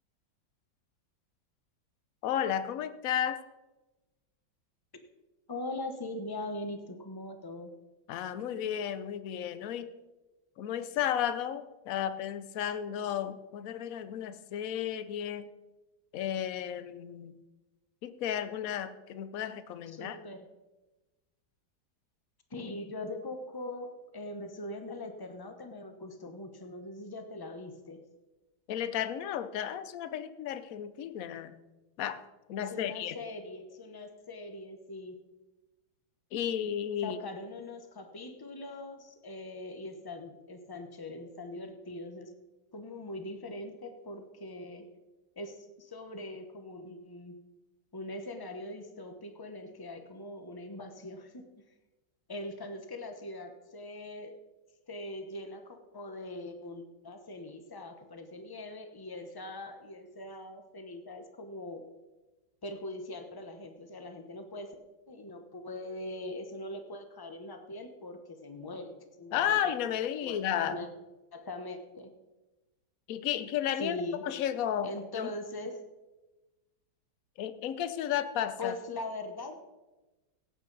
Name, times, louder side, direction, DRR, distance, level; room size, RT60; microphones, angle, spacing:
voice 1, 2.2-3.4 8.1-9.9 10.6-15.5 16.1-17.3 18.0-20.2 28.7-31.6 32.0-32.2 32.5-33.2 36.3-37.2 69.3-70.8 73.1-74.0 74.2-75.3 77.4-78.7, left 10 dB, 65° left, 12 dB, 0.8 m, -33 dB
voice 2, 5.5-7.7 19.9-20.5 22.5-28.0 32.6-35.2 37.0-42.3 42.7-44.8 45.4-47.3 47.9-51.4 52.3-54.3 54.9-61.9 62.6-64.8 65.1-69.6 70.2-70.9 71.3-72.1 73.8-74.2 74.8-75.8 78.6-79.5, left 2 dB, 40° left, 6 dB, 0.3 m, -41 dB
17.0 x 8.8 x 4.0 m, 1.1 s
omnidirectional pair, 2.2 m